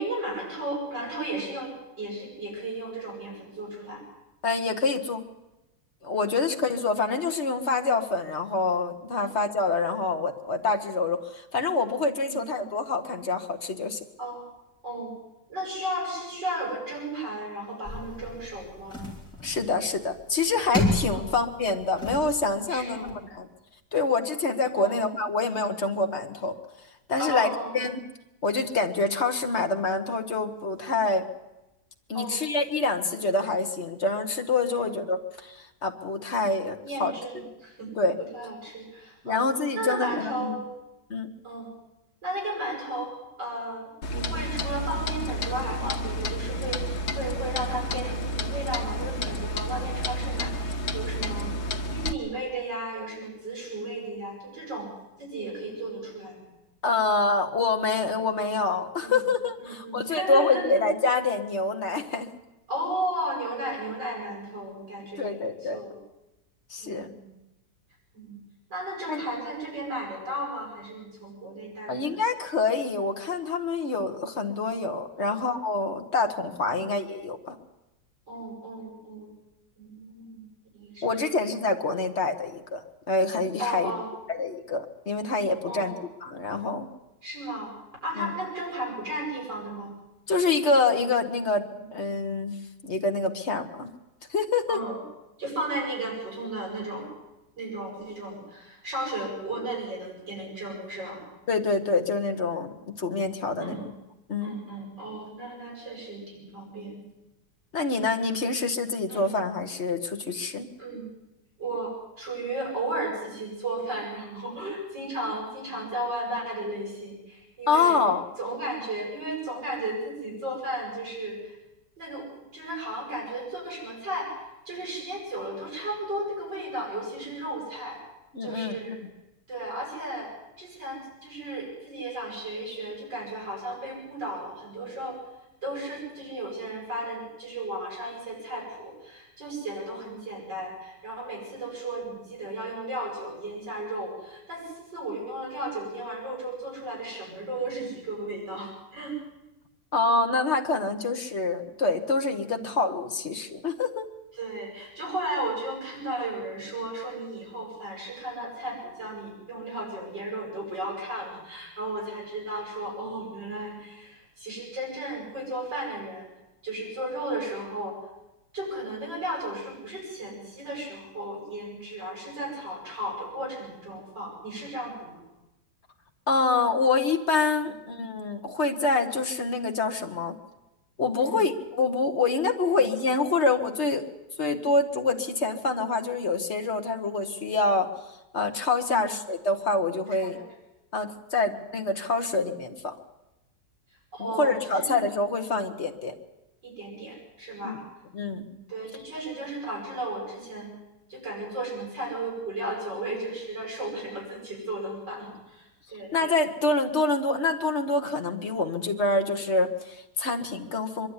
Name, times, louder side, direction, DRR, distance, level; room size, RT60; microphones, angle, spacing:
voice 1, 0.0-4.0 6.1-6.6 9.2-9.4 12.2-12.6 14.2-14.4 14.8-15.1 15.5-19.0 21.1-21.4 22.7-23.2 24.8-25.1 27.2-27.9 32.1-32.4 34.7-35.0 36.8-37.9 38.3-39.5 39.7-40.7 41.4-41.7 42.2-43.1 43.4-51.5 51.9-54.9 55.2-56.4 59.0-59.1 59.6-60.8 62.7-66.0 66.8-67.3 68.1-68.4 68.7-72.2 75.2-75.4 76.7-76.9 78.3-79.3 79.8-80.5 80.7-81.1 81.3-81.5 83.6-84.1 85.7-85.9 87.2-87.7 88.0-90.0 94.7-95.0 95.4-97.1 97.6-101.2 103.6-103.9 104.4-107.0 109.1-109.3 110.8-111.1 111.6-118.0 118.4-121.5 122.0-128.0 128.4-129.0 129.5-135.2 135.6-149.2 152.5-152.7 154.4-166.3 166.6-168.0 168.5-175.2 181.2-181.4 182.7-182.9 188.9-189.0 190.2-190.4 191.4-191.5 194.1-195.0 196.6-197.8 198.3-200.7 201.1-206.2 208.6-208.7, right 1 dB, 60° right, -2 dB, 8.8 m, -34 dB
voice 2, 4.4-5.3 6.0-14.0 19.4-23.5 23.9-26.5 27.1-27.5 27.7-28.0 28.4-31.3 32.1-37.1 37.9-38.2 39.2-40.6 41.1-41.3 56.8-62.3 65.2-65.8 66.7-67.1 69.1-69.2 71.9-77.6 81.0-83.9 84.3-85.9 86.2-86.9 88.2-88.3 90.3-92.6 92.8-93.9 94.3-94.8 101.5-103.9 104.3-104.6 107.7-110.7 117.7-118.2 128.3-128.8 149.9-154.1 176.3-180.4 181.0-184.0 184.4-187.9 188.3-190.4 190.9-193.0 194.2-196.2 197.6-197.8 198.1-198.5 206.1-211.1, left 3 dB, 40° left, 6 dB, 1.5 m, -26 dB
sound 1, 17.8-23.1, left 1 dB, ahead, 4.3 m, -32 dB
Clock, 44.0-52.1, equal, 80° left, 1.9 m, -30 dB
23.0 x 12.0 x 9.8 m, 0.95 s
omnidirectional pair, 2.1 m